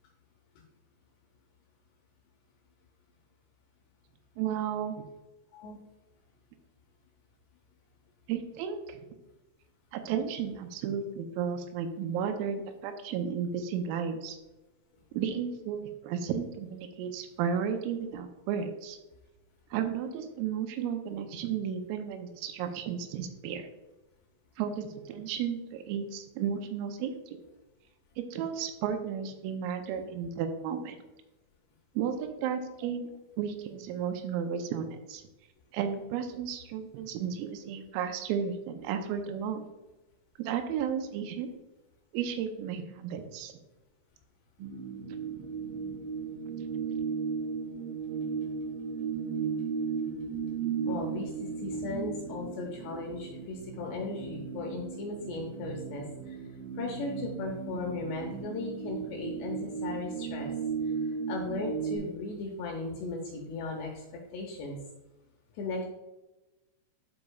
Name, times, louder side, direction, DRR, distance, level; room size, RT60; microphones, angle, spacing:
voice 1, 4.4-5.0 8.3-9.0 9.9-14.4 15.1-19.0 19.7-23.7 24.6-27.4 28.2-31.0 32.0-33.1 33.4-35.2 35.7-39.7 40.4-41.5 42.1-43.5, right 7 dB, 90° right, 6 dB, 3.4 m, -33 dB
sound 1, 44.6-62.0, right 6 dB, 70° right, 2.3 m, -36 dB
voice 2, 50.9-56.4 56.8-60.5 61.3-64.0 64.3-64.8 65.6-65.8, left 3 dB, 80° left, 0 dB, 2.6 m, -37 dB
12.0 x 5.3 x 2.3 m, 1.1 s
omnidirectional pair, 5.8 m